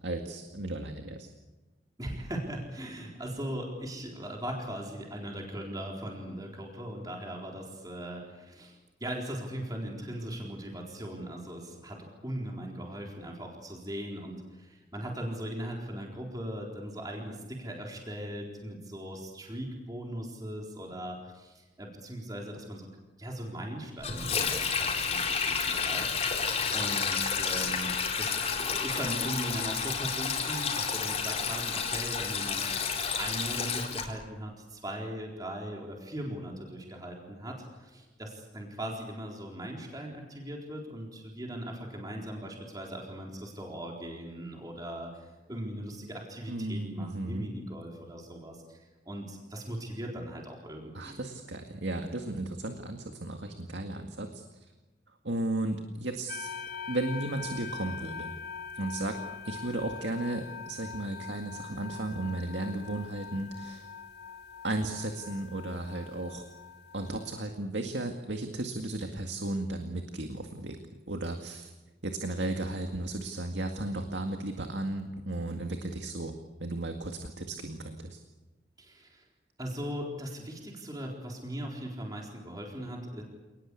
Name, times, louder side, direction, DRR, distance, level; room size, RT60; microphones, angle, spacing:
voice 1, 0.0-1.3 46.5-47.5 50.9-54.7 55.2-56.5 56.9-58.3 58.7-59.2 59.4-63.9 64.6-66.4 66.9-70.8 71.1-71.7 72.0-78.2, right 2 dB, 75° right, 5 dB, 2.0 m, -35 dB
voice 2, 2.0-22.9 23.2-32.7 33.2-48.8 49.1-51.2 78.8-79.2 79.6-83.2, right 1 dB, 20° right, 0 dB, 4.1 m, -39 dB
Sink (filling or washing), 24.0-34.1, left 5 dB, 35° left, 4.4 m, -30 dB
sound 1, 56.3-67.3, left 6 dB, 60° left, 1.8 m, -43 dB
28.0 x 20.0 x 8.5 m, 1.1 s
head